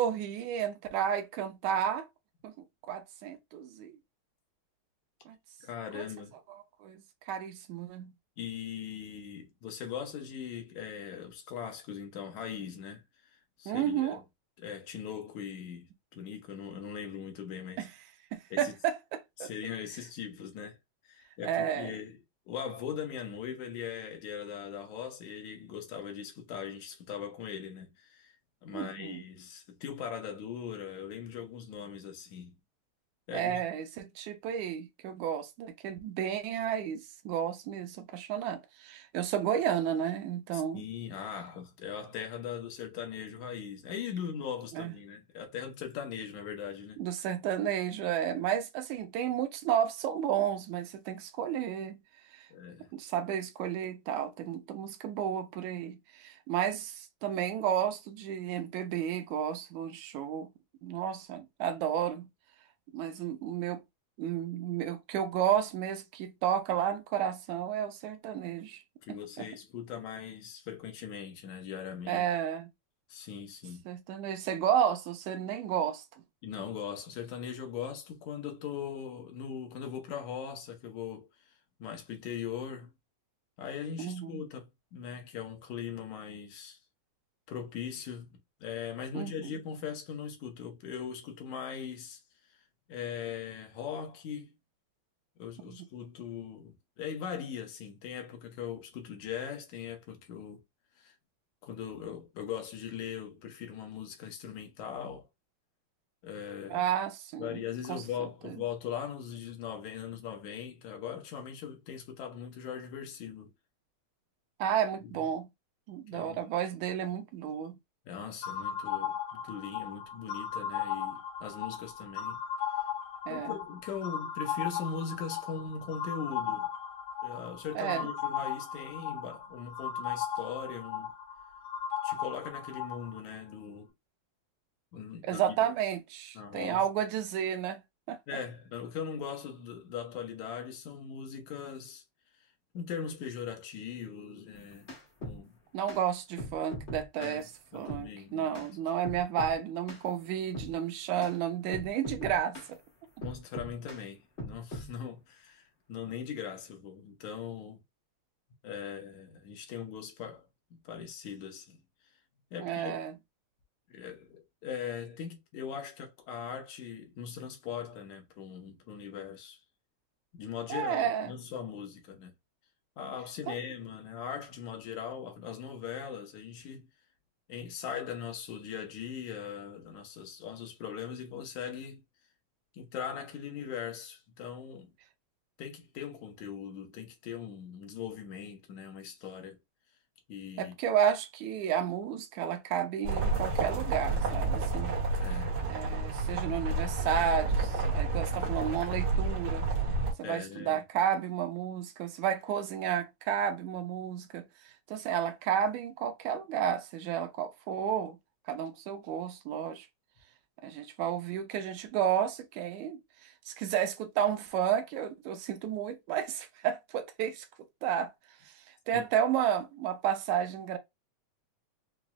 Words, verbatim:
Corri, entrar e cantar. quatrocentos e... Caramba. quatrocentos alguma coisa. Caríssimo, né? E você gosta de é, os clássicos, então, raiz, né? Seria Uhum. é, Tinoco e Tunico, eu não, eu não lembro muito bem, mas esses seriam esses tipos, né? É É, porque o avô da minha noiva, ele, é, ele era da, da roça e ele gostava de escutar, a gente escutava com ele, né? uhum. Mas Tio Parada Dura, eu lembro de alguns nomes assim. É, os- É esse tipo aí que eu gosto, daquele bem raiz. Gosto mesmo, sou apaixonada. Eu sou goiana, né? Então, sim, ah, é a terra da- do sertanejo raiz. É, e dos novos é, também, né? É a terra do sertanejo, na verdade, né? do sertanejo, é. Mas, assim, tem muitos novos que são bons, mas você tem que escolher. É, Saber escolher e tal. Tem muita música boa por aí. Mas também gosto de M P B, gosto de show. Nossa, adoro. Mas o o meu, o meu o que eu gosto mesmo, que toca lá no coração, é o sertanejo. que você escuta mais frequentemente, né? Diariamente. É, Sim, sim. sertanejo. Você gosta ou você nem gosta? E não, eu gosto. Sertanejo eu gosto quando eu tô no, quando eu vou pra roça, que eu vou mais pro interior. Aí a gente Uhum, escuta, né? Que é um clima mais propício. É, mas no dia a dia uhum, confesso que eu não escuto. Eu, eu escuto mais é, rock, eu, eu uhum. escuto. Aí varia, assim. Tem época que eu escuto jazz, tem época que eu. Quando eu, eu, eu gosto de ler, eu prefiro uma música instrumental. Ah, Varia. sim, Às vezes com eu volto, certeza. volto lá nos dias noventa, anos noventa. Agora, ultimamente, eu tenho escutado muito Jorge Vercillo. Ah, é muito bom. Que é Da hora, a um voz dele é muito boa. Nossa, muito, muito linda, muito bonita, né? E as músicas também. O que eu, É, o que eu prefiro são músicas com conteúdo. Ah, o é, sertanejo raiz tem ba- um conto, uma história, um, te coloca naquele mundo, né? Do, um, na vida, exatamente. na Tem roça. algo a dizer, né? É, o que eu não gosto do- da atualidade são músicas em termos pejorativos, é, com- Não gosto de funk, é, detesto eu funk. também. Não, não é minha vibe. Não me convide, não me chame, não me dê nem de graça. Nossa, pra mim também. Não, não, não, nem de graça eu vou. Então, é, a gente tem um gosto pa- parecido, assim. É porque É, é, é, tem que, eu acho que a, a arte nos transporta, né, para um, para universo. De modo geral, não é, só a música, né? A- o cinema, né? A arte de modo geral, a- as novelas, a gente em- sai do nosso dia a dia, dos nossos, nossos problemas e consegue entrar naquele universo. Então, tem que ter um conteúdo, tem que ter um um desenvolvimento, né? Uma história. é E porque eu acho que a música, ela cabe em qualquer lugar, sabe? Assim, é, é, seja no aniversário, aí você está falando, uma leitura, você vai estudar, é, cabe uma música, você vai cozinhar, cabe uma música. Então, assim, ela cabe em qualquer lugar, seja ela qual for, cada um com seu gosto, lógico. A gente vai ouvir o que a gente gosta, quem se quiser escutar um funk, eu, eu sinto muito, mas vai poder escutar. Tem sim. até uma, uma passagem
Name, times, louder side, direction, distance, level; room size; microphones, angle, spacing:
voice 1, 0.0-2.1 2.4-2.5 2.9-4.0 5.3-5.4 5.9-6.0 6.5-8.1 13.7-14.2 17.8-17.9 18.3-19.0 19.4-19.5 21.4-21.9 28.7-29.2 33.3-40.8 44.7-44.9 47.0-52.0 52.3-52.5 52.9-60.5 60.8-62.3 62.9-63.8 64.2-68.8 69.1-69.5 72.1-72.7 73.9-76.0 84.0-84.4 89.1-89.5 95.6-95.8 106.7-107.6 107.9-108.0 114.6-115.5 115.9-117.8 123.3-123.6 127.8-128.1 135.2-137.8 138.1-138.2 145.7-147.4 147.7-152.6 162.6-163.1 170.7-171.3 173.5-173.6 190.6-194.9 195.7-199.7 200.2-204.5 204.9-208.2 208.5-209.9 210.6-217.5 217.8-218.1 218.5-218.6 218.9-220.8, right 9 dB, 85° right, 2.0 m, -32 dB
voice 2, 5.6-6.4 8.4-14.2 14.6-17.9 18.5-18.7 19.4-20.8 21.0-28.4 28.6-32.5 33.3-33.6 40.5-47.0 52.5-52.9 69.0-72.2 73.1-73.8 76.4-82.9 83.6-86.8 87.5-92.2 92.5-92.6 92.9-94.5 95.4-100.6 101.0-101.2 101.6-105.3 106.2-106.8 107.4-113.5 115.0-115.2 116.1-116.4 118.1-122.4 123.3-126.7 127.2-131.1 132.0-133.9 134.9-135.7 136.3-136.8 138.3-142.0 142.7-144.9 145.2-145.6 147.2-148.7 153.2-157.8 158.6-161.8 162.5-163.0 163.9-169.6 170.3-172.3 173.0-176.9 177.5-182.0 182.7-184.9 185.6-189.6 190.3-190.8 195.2-195.5 200.2-200.8 218.9-219.0, left 8 dB, 85° left, 2.2 m, -40 dB
sound 1, 118.4-133.2, left 9 dB, 65° left, 2.0 m, -36 dB
sound 2, 144.5-145.4 145.9-146.0 146.4-147.4 147.9-148.1 148.5-148.7 149.0-149.6 149.9-150.1 150.5-150.7 151.2-151.3 151.7-152.7 153.2-154.0 154.4-154.9, equal, 45° left, 0.9 m, -40 dB
sound 3, 193.0-200.1, right 3 dB, 60° right, 1.9 m, -30 dB
5.8 x 2.0 x 2.2 m
omnidirectional pair, 3.3 m